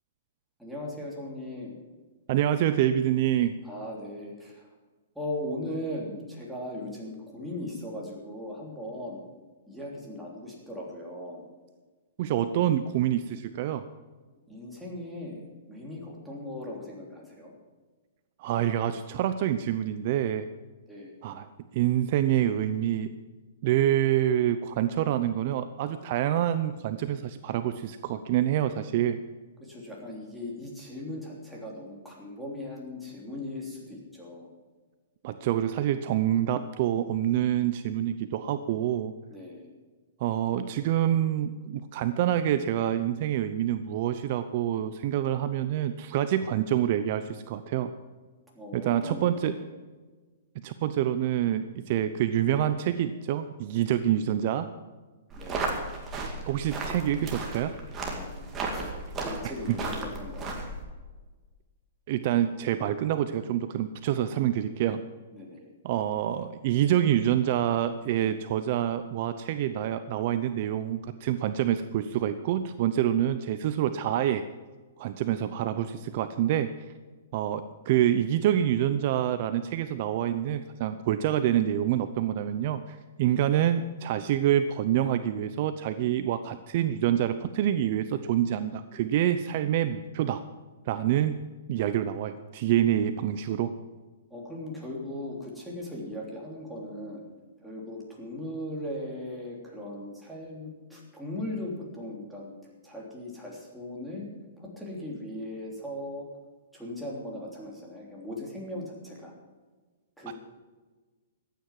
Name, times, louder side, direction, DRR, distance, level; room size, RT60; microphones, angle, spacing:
voice 1, 0.6-1.8 3.6-4.7 5.1-9.2 9.7-11.5 14.5-17.5 20.9-21.1 29.6-34.5 39.3-39.7 48.5-49.7 55.3-55.8 58.0-60.7 65.3-65.7 94.3-97.2 97.6-102.5 102.8-104.3 104.6-106.3 106.7-109.3 110.2-110.3, left 1 dB, ahead, -4 dB, 3.3 m, -38 dB
voice 2, 2.3-3.6 12.2-13.9 18.4-20.5 21.2-21.5 21.7-23.1 23.6-29.2 35.2-39.1 40.2-47.9 48.7-49.5 50.6-54.7 56.5-57.7 62.1-65.0 65.8-74.4 75.0-76.7 77.3-90.4 90.9-91.4 91.7-93.7, right 11 dB, 45° right, 11 dB, 0.6 m, -26 dB
sound 1, 55.3-60.9, right 3 dB, 15° right, 2.3 m, -34 dB
14.0 x 9.3 x 7.5 m, 1.3 s
hypercardioid pair, 160°, 0 cm